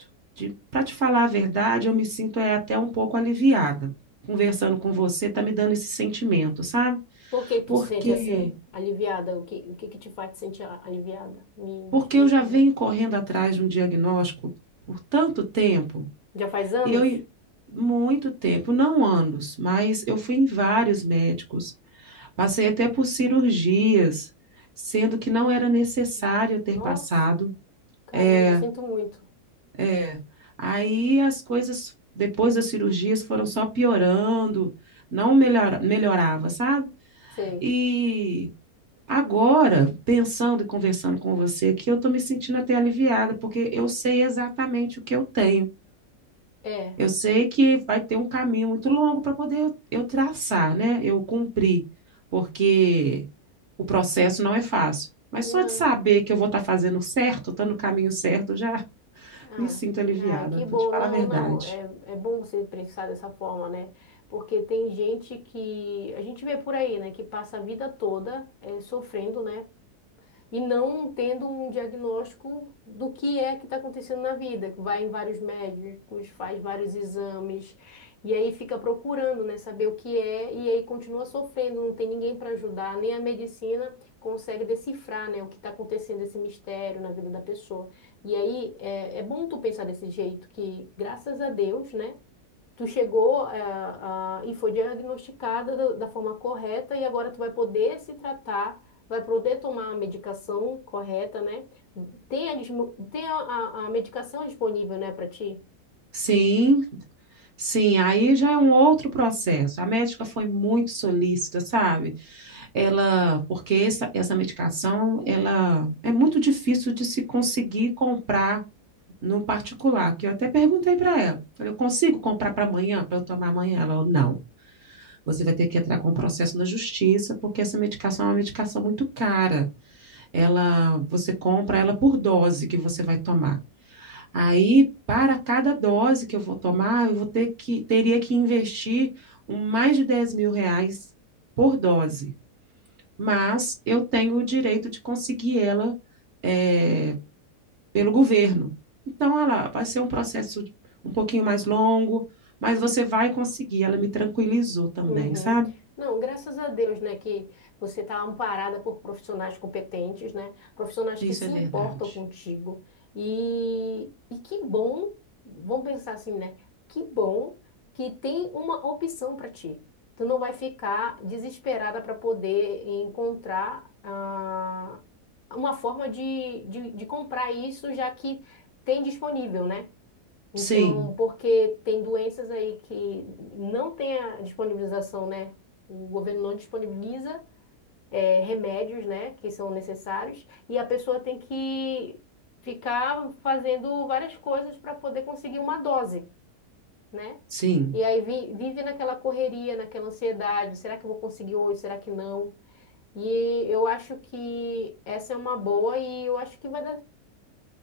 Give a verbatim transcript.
Para te falar a verdade, eu me sinto é, até um pouco aliviada. Conversando com você, tá me dando esse sentimento, sabe? Por que tu se sente assim, aliviada? O que, o que que te faz te sentir aliviada? Me... Porque eu já venho correndo atrás de um diagnóstico por tanto tempo. Já faz anos? Eu, muito tempo, não anos, mas eu fui em vários médicos. Passei até por cirurgias, sendo que não era necessário ter Nossa. passado. Caramba, é, eu sinto muito. É, aí as coisas, depois das cirurgias, foram só piorando, não melhora, melhorava, sabe? Sim. E agora, pensando e conversando com você aqui, eu tô me sentindo até aliviada, porque eu sei exatamente o que eu tenho. É. Eu sei que vai ter um caminho muito longo para poder eu, eu traçar, né? Eu cumprir, porque o processo não é fácil. Mas só de saber que eu vou estar fazendo certo, estou no caminho certo, já ah, me sinto aliviada, ah, que bom, te falar não, a verdade. Não, é, é bom você pensar dessa forma, né? Porque tem gente que, a gente vê por aí, né, que passa a vida toda é, sofrendo, né, e não tendo um diagnóstico do que é que está acontecendo na vida, que vai em vários médicos, faz vários exames, e aí fica procurando, né, saber o que é, e aí continua sofrendo, não tem ninguém para ajudar, nem a medicina consegue decifrar, né, o que está acontecendo, esse mistério na vida da pessoa. E aí é, é bom tu pensar desse jeito, que graças a Deus, né, tu chegou uh, uh, e foi diagnosticada da, da forma correta e agora tu vai poder se tratar, vai poder tomar a medicação correta, né? Tem a, tem a, a, a medicação disponível, né, para ti? Sim, sim, aí já é um outro processo. A médica foi muito solícita, sabe? Ela, porque essa, essa medicação, ela é muito difícil de se conseguir comprar no particular, que eu até perguntei para ela, falei, eu consigo comprar para amanhã, para eu tomar amanhã? Ela falou, não, você vai ter que entrar com um processo na justiça, porque essa medicação é uma medicação muito cara, ela, você compra ela por dose que você vai tomar, aí para cada dose que eu vou tomar, eu vou ter que, teria que investir um, mais de dez mil reais por dose, mas eu tenho o direito de conseguir ela é, pelo governo. Então, ela vai ser um processo um pouquinho mais longo, mas você vai conseguir. Ela me tranquilizou também, uhum. sabe? Não, graças a Deus, né, que você está amparada por profissionais competentes, né? Profissionais que Isso se é importam contigo. E, e que bom, vamos pensar assim, né? Que bom que tem uma opção para ti. Tu não vai ficar desesperada para poder encontrar ah, uma forma de, de, de comprar isso, já que tem disponível, né? Então, Sim. Porque tem doenças aí que não tem a disponibilização, né? O governo não disponibiliza é, remédios, né? Que são necessários. E a pessoa tem que ficar fazendo várias coisas para poder conseguir uma dose, né? Sim. E aí vi, vive naquela correria, naquela ansiedade. Será que eu vou conseguir hoje? Será que não? E eu acho que essa é uma boa e eu acho que vai dar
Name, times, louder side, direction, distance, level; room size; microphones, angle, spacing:
voice 1, 0.4-3.9 4.3-7.0 7.7-8.5 11.9-14.3 14.9-16.1 16.8-17.2 17.7-21.7 22.0-24.3 24.8-27.5 28.1-28.6 29.8-30.2 30.6-31.9 32.2-34.7 35.1-36.9 37.2-38.5 39.1-45.7 47.0-51.8 52.3-53.3 53.9-55.1 55.3-58.8 59.2-60.6 60.9-61.7 106.1-107.0 107.6-118.6 119.2-124.4 125.0-129.7 130.0-133.6 133.9-139.1 139.5-141.0 141.6-142.3 143.2-145.9 146.4-147.2 147.9-148.7 149.2-150.7 151.0-152.2 152.6-155.7 161.2-161.7 180.6-181.1 197.5-198.0, right 2 dB, 55° right, 0.9 m, -23 dB
voice 2, 7.3-12.6 16.3-17.1 26.7-27.4 28.1-29.2 37.4-37.7 46.6-47.0 55.4-55.9 59.4-59.9 60.2-69.7 70.5-84.0 84.2-92.2 92.8-98.8 99.1-101.7 102.0-105.6 155.0-155.6 156.0-162.8 163.1-165.1 165.4-166.6 166.9-167.5 167.9-169.8 170.2-175.0 175.5-179.9 180.5-185.6 185.9-187.4 188.1-192.2 192.6-196.3 197.1-197.4 197.9-202.5 203.1-207.0, left 4 dB, 65° left, 1.3 m, -29 dB
5.1 x 2.2 x 2.6 m
omnidirectional pair, 1.7 m